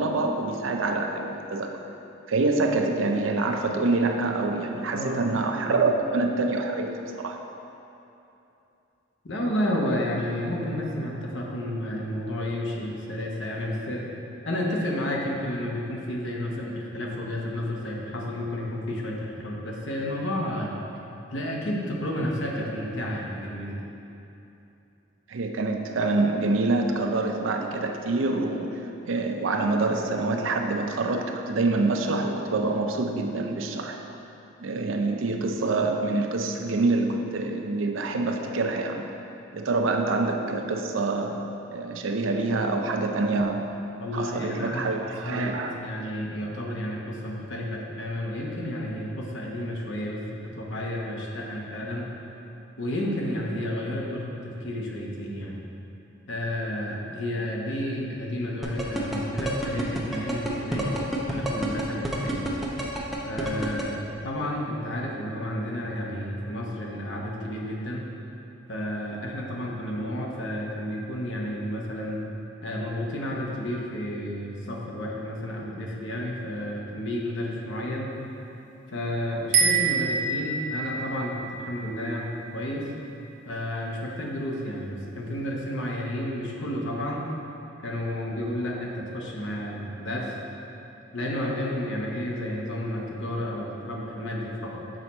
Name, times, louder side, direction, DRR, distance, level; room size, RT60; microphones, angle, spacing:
voice 1, 0.0-1.8 2.3-7.4 25.3-34.0 34.6-39.1 39.5-41.4 41.7-43.7 44.1-45.8, right 3 dB, 75° right, 4 dB, 0.5 m, -26 dB
voice 2, 4.9-5.2 5.7-5.8 9.2-14.1 14.4-20.7 21.3-23.8 44.0-44.8 45.3-45.5 45.8-52.1 52.8-55.6 56.3-60.9 61.3-62.4 63.3-68.0 68.7-72.2 72.6-78.1 78.9-82.9 83.5-87.2 87.8-90.4 91.1-94.8, left 1 dB, 65° left, -2 dB, 0.9 m, -31 dB
sound 1, 58.6-63.8, right 1 dB, ahead, 0.6 m, -29 dB
sound 2, 79.5-82.9, right 5 dB, 40° right, 0.8 m, -27 dB
6.4 x 4.4 x 4.1 m, 2.9 s
head